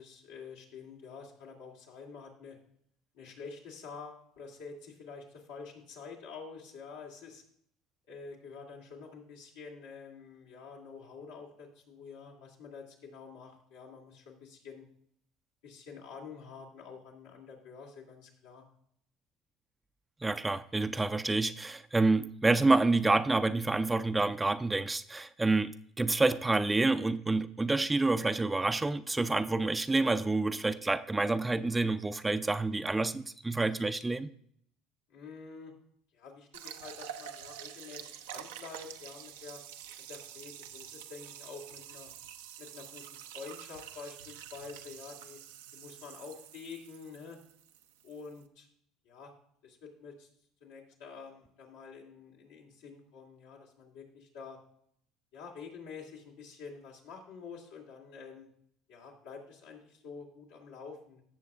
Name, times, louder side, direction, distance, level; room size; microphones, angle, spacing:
voice 1, 0.0-2.6 3.1-7.4 8.1-14.9 15.6-18.6 35.1-35.7 36.1-39.6 40.1-42.1 42.6-45.4 45.7-47.4 48.0-48.7 49.0-49.3 49.6-50.3 50.6-54.6 55.3-58.5 58.9-61.2, left 5 dB, 80° left, 2.6 m, -48 dB
voice 2, 20.2-34.3, right 3 dB, 15° right, 0.4 m, -28 dB
sound 1, 36.5-48.4, right 10 dB, 85° right, 0.6 m, -47 dB
16.0 x 7.0 x 2.5 m
hypercardioid pair, 80°, 0 cm